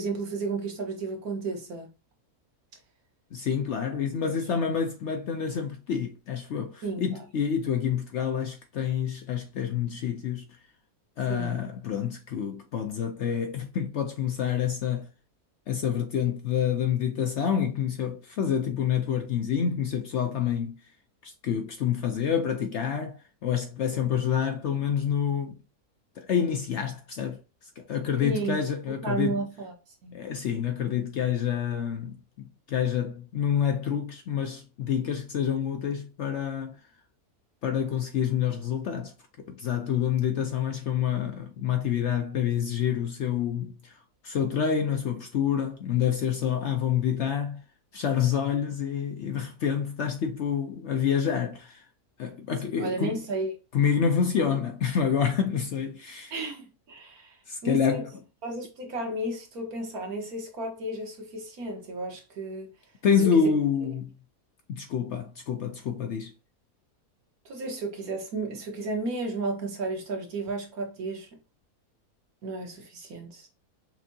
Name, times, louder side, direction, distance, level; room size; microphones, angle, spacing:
voice 1, 0.0-1.9 4.2-4.3 6.8-7.0 11.3-11.6 28.2-28.6 29.0-29.7 30.0-30.2 52.8-53.5 56.3-57.4 57.6-58.0 58.4-62.7 67.5-71.3 72.4-73.5, right 2 dB, 70° right, 1.7 m, -33 dB
voice 2, 3.3-10.5 11.2-15.1 15.7-20.8 21.2-25.6 26.2-27.4 27.8-29.4 30.1-32.2 32.7-36.8 37.6-39.1 39.5-44.0 44.2-47.6 47.9-51.8 52.2-53.2 53.7-56.3 57.5-58.1 63.0-64.1 64.7-66.3, left 8 dB, 65° left, 0.7 m, -27 dB
5.9 x 2.7 x 2.7 m
omnidirectional pair, 1.6 m